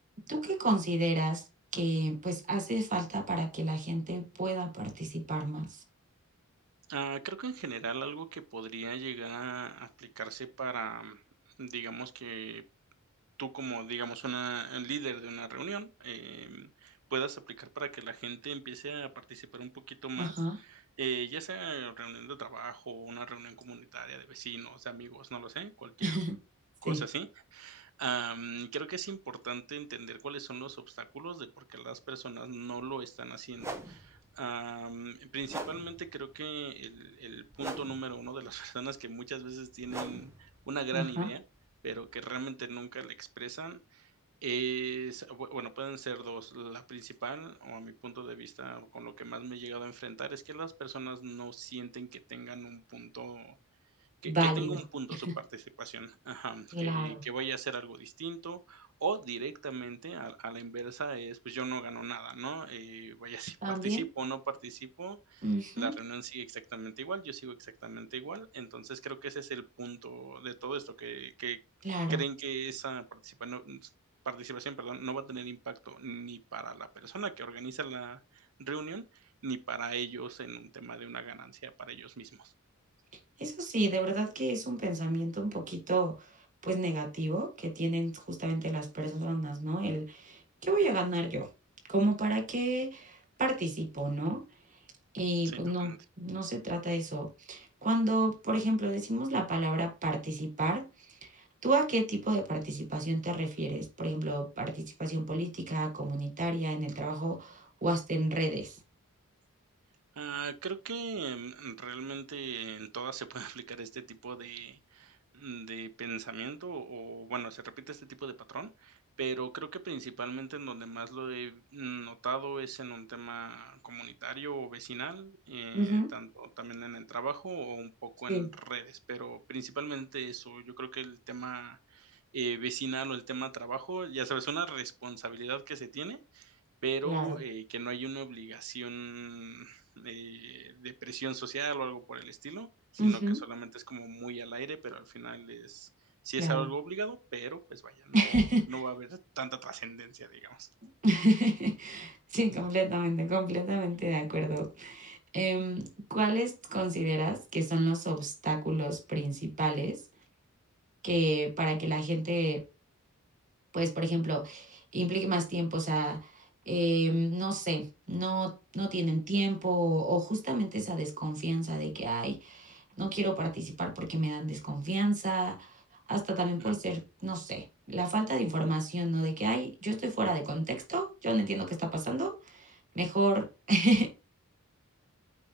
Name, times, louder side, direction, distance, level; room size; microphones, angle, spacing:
voice 1, 0.3-1.4 1.7-5.8 20.2-20.6 26.0-26.4 26.9-27.0 40.9-41.3 54.3-54.8 55.3-55.4 56.7-57.2 63.6-64.1 65.4-65.9 71.8-72.2 83.4-86.3 86.6-91.5 91.9-94.5 95.1-100.9 101.2-108.8 125.7-126.1 128.3-128.5 137.1-137.4 143.0-143.4 146.4-146.7 148.1-148.8 150.8-160.0 161.0-162.6 163.7-175.8 176.1-184.1, right 1 dB, 35° right, 1.6 m, -31 dB
voice 2, 6.9-11.2 11.6-12.6 13.4-26.2 26.8-41.4 41.8-44.1 44.4-53.5 54.2-65.4 65.7-71.6 72.1-73.9 74.2-79.0 79.4-82.5 95.4-96.0 110.2-136.6 136.8-142.7 143.0-145.9 146.2-148.4 148.7-150.7 176.6-176.8, right 5 dB, 70° right, 0.8 m, -39 dB
sound 1, 32.8-32.9 33.5-42.4, right 2 dB, 15° right, 0.9 m, -45 dB
8.4 x 5.4 x 2.8 m
head